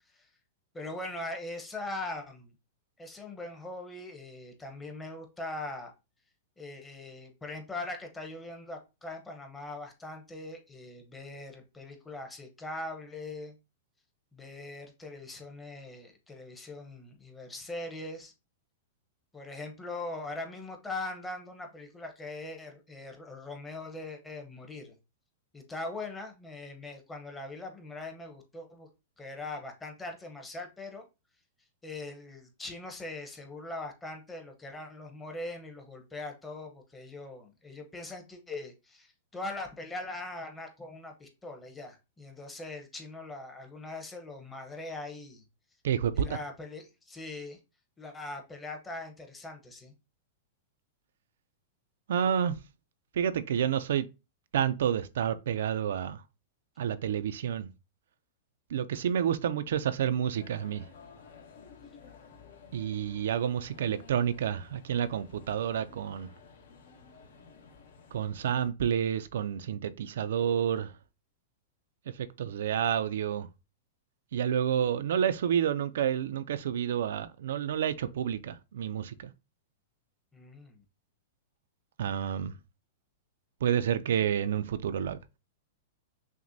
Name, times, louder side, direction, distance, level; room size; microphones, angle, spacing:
voice 1, 0.7-2.5 3.0-5.9 6.6-13.6 14.3-18.3 19.3-24.9 25.5-28.9 29.2-31.0 31.8-45.4 46.1-47.6 48.0-49.9 80.3-80.8, left 2 dB, 10° left, 0.8 m, -41 dB
voice 2, 45.8-46.4 52.1-52.6 53.1-54.1 54.5-56.2 56.8-57.7 58.7-60.9 62.7-66.3 68.1-70.9 72.1-73.5 74.3-79.3 82.0-82.5 83.6-85.2, right 9 dB, 75° right, 0.4 m, -29 dB
sound 1, 60.3-68.7, left 5 dB, 75° left, 1.3 m, -54 dB
5.9 x 2.1 x 2.6 m
hypercardioid pair, 145°, 0 cm